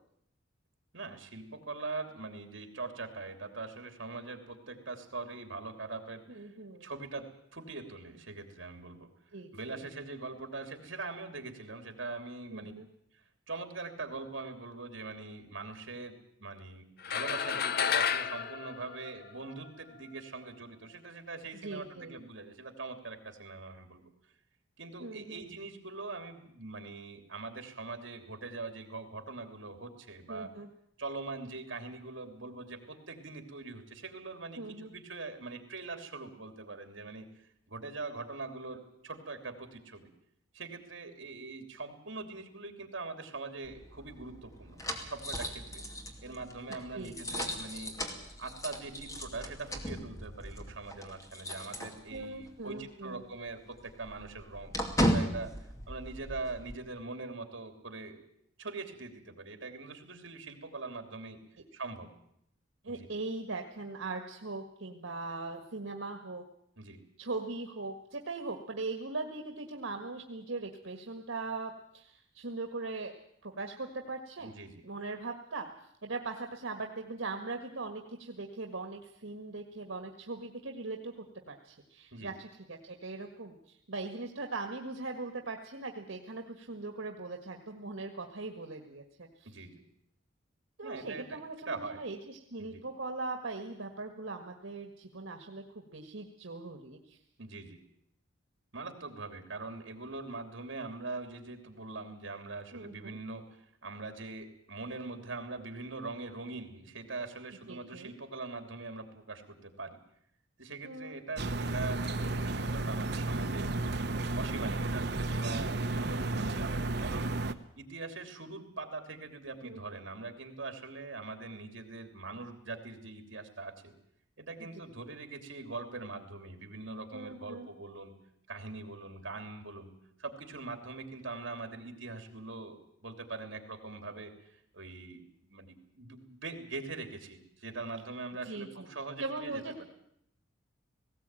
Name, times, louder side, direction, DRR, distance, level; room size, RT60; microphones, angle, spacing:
voice 1, 0.9-6.5 6.8-9.1 9.5-12.7 13.5-24.1 24.8-30.5 31.0-34.6 34.9-37.3 37.7-40.1 40.5-44.8 45.0-45.8 46.2-48.0 48.4-54.7 55.0-55.5 55.9-58.3 58.6-61.4 61.7-62.1 62.9-63.1 66.8-67.0 74.4-74.7 82.1-82.3 89.4-89.8 90.8-92.0 92.6-92.8 97.4-97.8 98.7-103.5 103.8-110.0 110.6-113.7 114.2-117.3 117.8-123.9 124.4-128.1 128.5-129.9 130.2-139.8, right 3 dB, 75° right, 7 dB, 3.1 m, -42 dB
voice 2, 6.3-6.9 9.3-9.8 12.5-12.9 21.6-22.1 25.0-25.4 30.3-30.7 34.6-34.9 46.9-47.6 52.1-53.2 62.8-66.4 67.2-73.1 73.4-74.5 74.8-75.7 76.0-89.5 90.8-97.2 102.7-103.2 107.7-108.1 110.8-111.2 119.6-119.8 127.1-127.7 138.4-138.9 139.2-139.7, right 3 dB, 90° right, 4 dB, 1.7 m, -40 dB
sound 1, 17.0-19.7, left 7 dB, 50° left, 0.8 m, -31 dB
sound 2, 43.6-52.5 52.8-52.9 53.3-56.7, equal, 15° left, 2.5 m, -37 dB
sound 3, 111.4-117.5, right 2 dB, 55° right, 1.0 m, -33 dB
18.5 x 17.0 x 9.1 m, 0.73 s
head